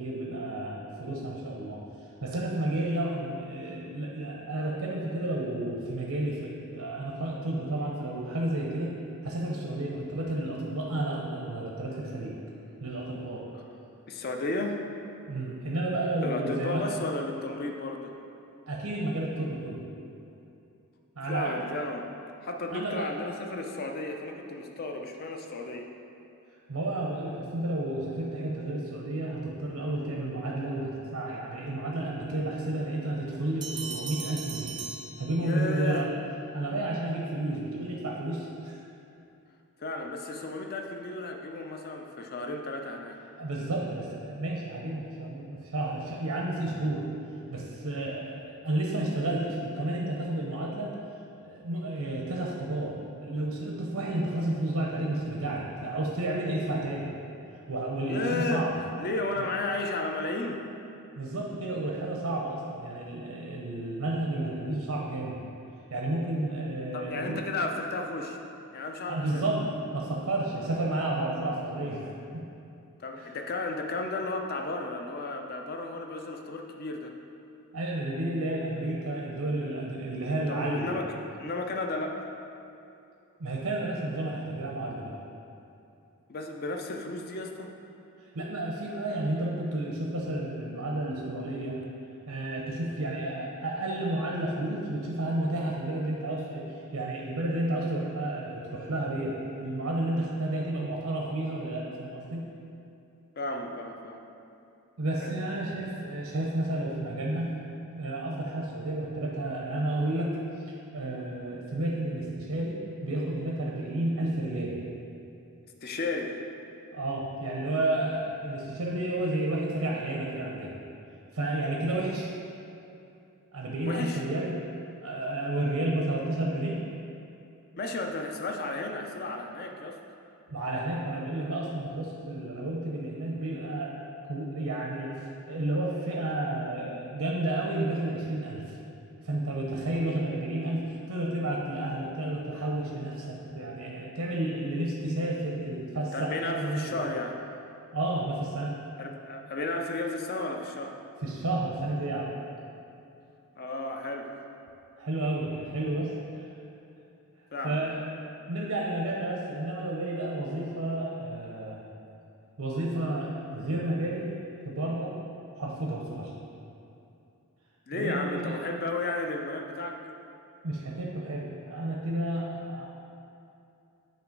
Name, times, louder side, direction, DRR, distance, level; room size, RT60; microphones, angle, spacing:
voice 1, 0.0-1.8 2.2-8.9 9.2-12.3 12.8-13.4 15.3-16.9 18.7-19.8 21.2-21.8 22.7-23.1 26.7-34.8 35.2-36.1 36.5-38.8 43.4-47.0 47.5-50.9 51.4-57.1 57.7-58.7 61.2-65.4 65.9-67.4 69.1-69.7 69.9-72.5 73.2-73.3 77.7-80.9 83.4-85.1 88.3-91.8 92.3-96.6 96.9-102.4 105.0-107.5 107.9-110.4 110.9-114.8 116.9-120.7 121.3-122.3 123.5-124.5 125.0-126.8 130.5-133.9 134.3-138.8 139.2-146.8 147.9-148.7 151.2-152.3 155.0-156.5 157.6-158.0 158.5-161.9 162.6-164.3 164.6-165.2 165.6-166.3 167.9-168.5 170.6-172.9, right 1 dB, 85° right, -2 dB, 0.7 m, -31 dB
voice 2, 14.1-14.8 16.2-18.1 20.3-20.4 21.2-22.1 22.4-25.9 35.4-36.1 39.8-43.2 58.1-58.7 59.0-60.6 66.9-68.4 68.7-69.4 73.0-77.1 80.5-82.3 86.3-87.7 103.4-104.2 105.2-105.3 115.8-116.4 123.9-124.2 127.8-130.0 146.1-147.4 149.0-151.0 153.6-154.4 157.5-157.9 167.9-170.0, left 2 dB, 45° left, 3 dB, 0.5 m, -33 dB
sound 1, 33.6-35.8, right 5 dB, 20° right, 0.4 m, -39 dB
7.6 x 3.0 x 5.2 m, 2.7 s
head